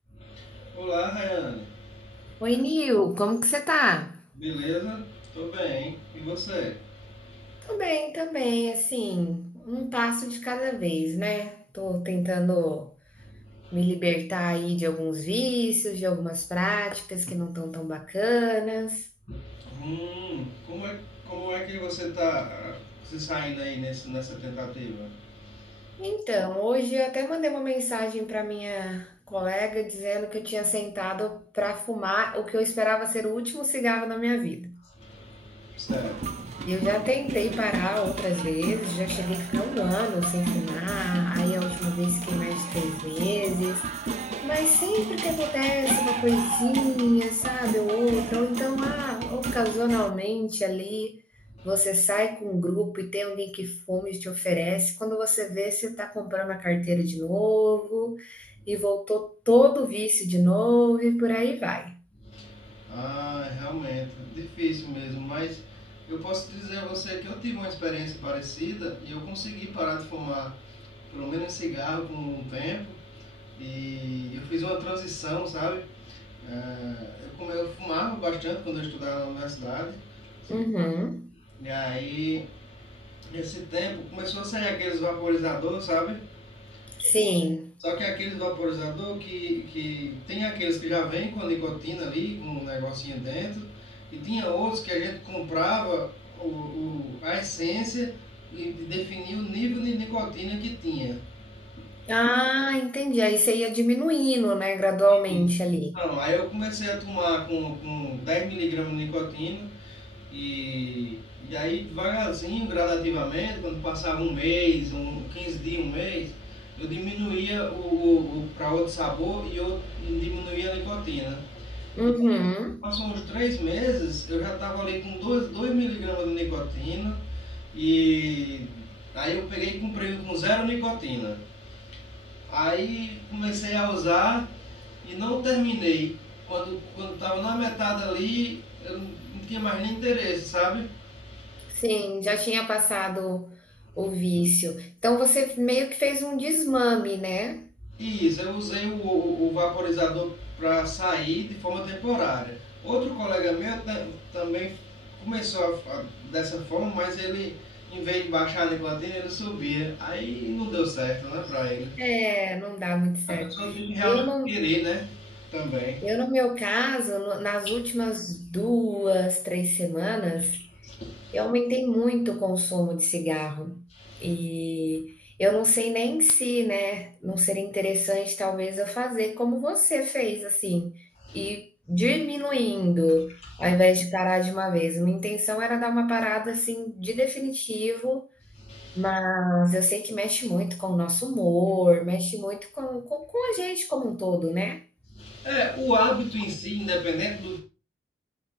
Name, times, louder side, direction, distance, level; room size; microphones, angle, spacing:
voice 1, 0.1-2.5 4.4-7.7 13.2-13.8 19.3-26.1 35.0-36.8 51.6-51.7 62.3-80.9 81.5-87.0 87.8-102.2 105.3-105.4 105.9-122.4 122.8-141.7 143.9-144.0 147.9-162.1 163.3-166.1 167.7-167.8 170.8-171.4 173.9-174.3 181.3-181.5 188.6-189.1 195.2-197.6, left 1 dB, 35° left, 3.4 m, -30 dB
voice 2, 2.4-4.2 7.6-12.9 13.7-19.1 26.0-34.8 36.6-44.1 44.4-51.2 51.6-62.0 80.5-81.3 87.0-87.7 102.1-106.0 122.0-122.8 141.7-143.6 144.0-147.7 162.0-163.8 164.0-164.5 166.0-170.6 171.3-173.8 174.2-181.0 181.3-188.2 189.0-194.8, left 1 dB, 10° left, 0.7 m, -26 dB
sound 1, 35.9-50.1, right 4 dB, 40° right, 0.4 m, -32 dB
11.0 x 5.5 x 4.2 m
head